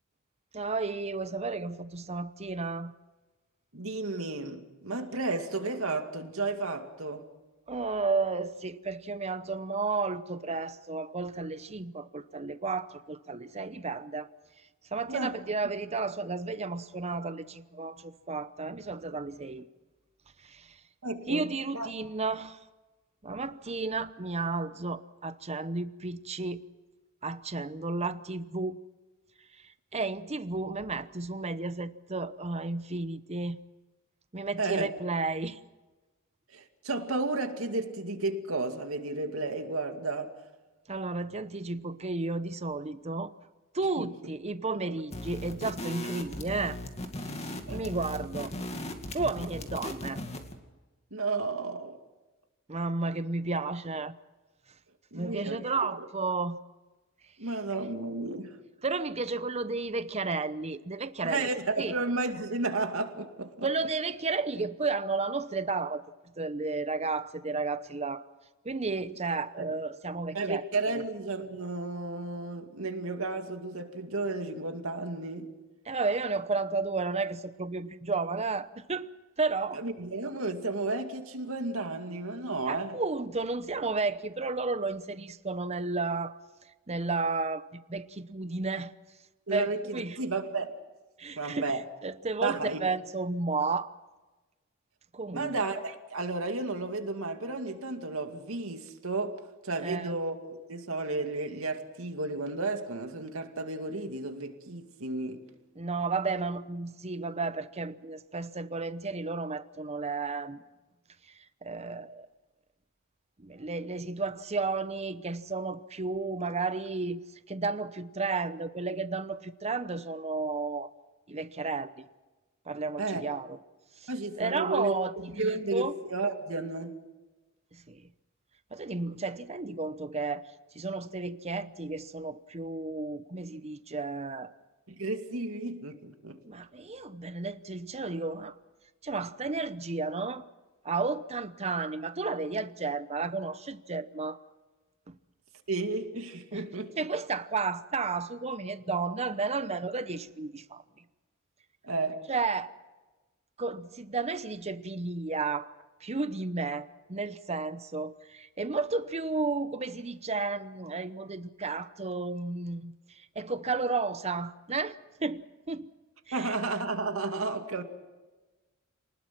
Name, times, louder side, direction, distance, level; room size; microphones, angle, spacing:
voice 1, 0.5-2.9 7.7-14.3 14.9-19.7 20.4-20.8 21.3-22.6 23.2-26.6 27.2-28.8 29.6-33.6 34.3-35.6 40.9-43.3 43.7-46.8 47.4-48.5 49.1-50.2 52.7-54.1 55.1-56.6 58.8-61.5 61.8-61.9 63.6-66.1 66.4-68.2 68.6-70.6 70.9-71.0 75.9-79.1 79.4-79.8 82.7-86.4 86.9-88.9 89.5-90.2 91.2-94.0 95.1-95.6 99.8-100.2 105.8-110.6 111.6-112.3 113.4-117.2 117.5-120.9 121.3-122.1 122.7-123.6 124.0-124.1 124.4-125.9 127.7-128.0 128.7-134.5 136.4-138.5 139.0-140.4 140.8-144.4 145.1-145.2 146.5-146.7 147.0-150.8 152.3-152.7 153.6-155.7 156.0-165.9 166.3-166.6, right 3 dB, 30° right, 0.9 m, -32 dB
voice 2, 3.7-7.3 15.1-15.4 21.0-21.9 34.6-34.9 36.5-40.3 44.0-44.1 44.9-45.0 47.7-47.9 51.1-52.0 55.1-55.7 56.0-56.1 57.4-58.6 61.2-63.7 70.3-75.5 79.7-83.0 89.5-90.7 91.4-91.8 92.4-92.9 95.3-105.4 123.0-123.2 124.1-127.0 134.9-136.4 145.7-146.9 151.8-152.2 166.3-167.8, right 3 dB, 80° right, 2.3 m, -33 dB
sound 1, 45.1-50.6, left 1 dB, 30° left, 2.2 m, -38 dB
28.5 x 20.0 x 6.0 m
head